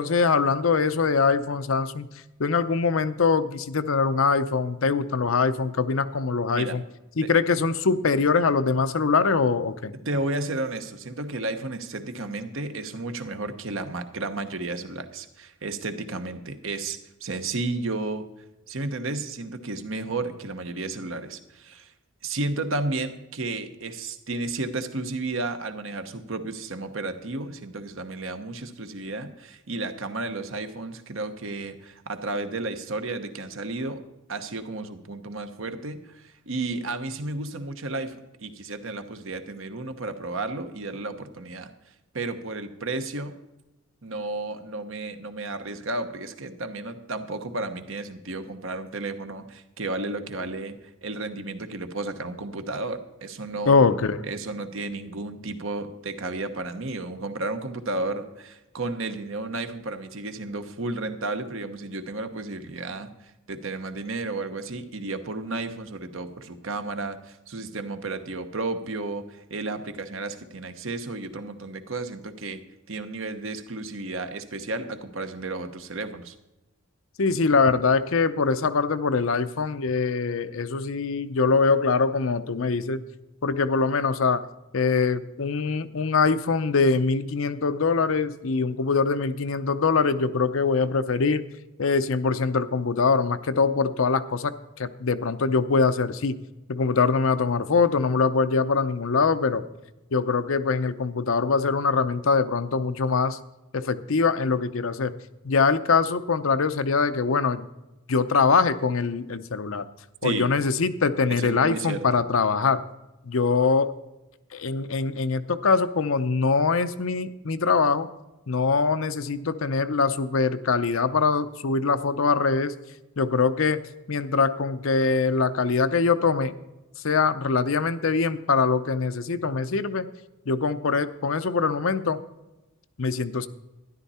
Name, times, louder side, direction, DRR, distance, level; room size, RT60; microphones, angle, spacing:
voice 1, 0.0-2.1 2.4-6.8 7.2-9.9 53.6-54.2 77.2-83.0 83.4-84.4 84.7-91.4 91.8-96.4 96.7-99.6 100.1-103.4 103.7-105.1 105.4-107.7 108.1-109.9 110.2-112.8 113.3-113.9 114.5-118.1 118.5-122.7 123.2-123.8 124.1-126.5 127.0-130.1 130.5-132.2 133.0-133.5, left 4 dB, 70° left, 12 dB, 0.6 m, -23 dB
voice 2, 10.0-18.3 18.7-21.9 22.2-34.0 34.3-38.1 38.4-41.7 42.1-43.3 44.0-53.8 54.2-72.6 72.9-76.3 110.2-110.5 111.3-112.0, right 2 dB, 65° right, 8 dB, 1.1 m, -32 dB
13.0 x 11.0 x 4.2 m, 1.0 s
head